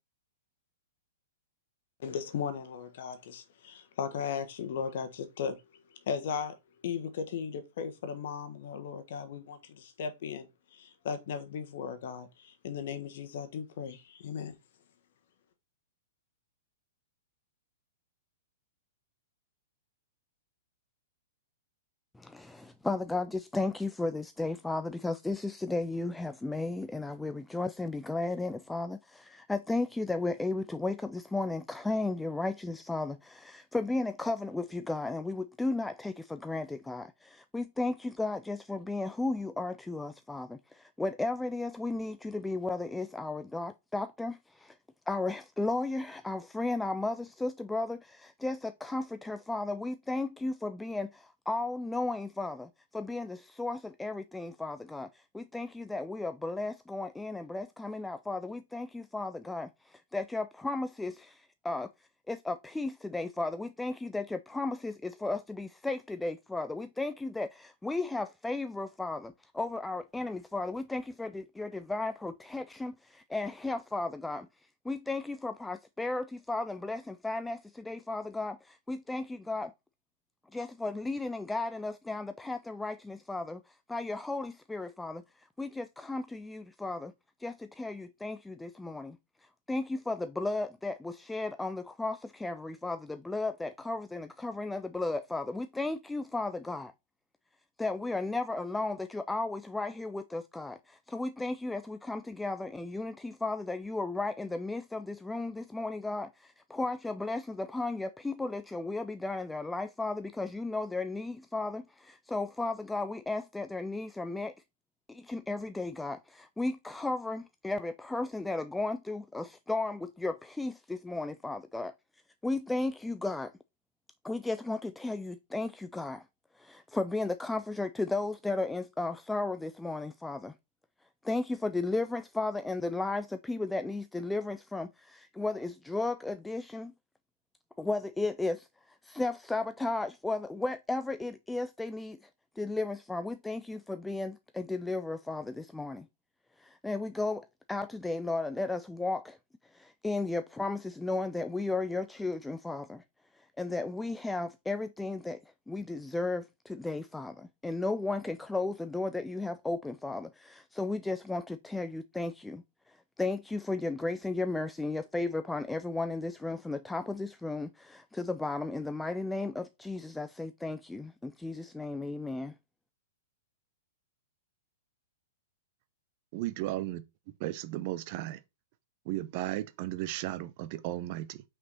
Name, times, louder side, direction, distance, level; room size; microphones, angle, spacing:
voice 1, 2.0-6.6 6.8-14.6, left 7 dB, 55° left, 1.3 m, -37 dB
voice 2, 22.1-44.8 45.1-61.9 62.3-74.5 74.8-79.7 80.5-87.1 87.4-89.2 89.7-96.9 97.8-114.6 115.1-121.9 122.4-123.5 124.2-126.3 126.6-130.5 131.2-136.9 137.8-142.3 142.6-146.1 146.6-149.4 149.7-153.0 153.6-172.5, left 2 dB, 5° left, 0.4 m, -34 dB
voice 3, 176.3-177.0 177.4-178.4 179.1-181.4, right 15 dB, 45° right, 0.7 m, -35 dB
5.9 x 5.0 x 4.0 m
figure-of-eight pair, 105°, 0 cm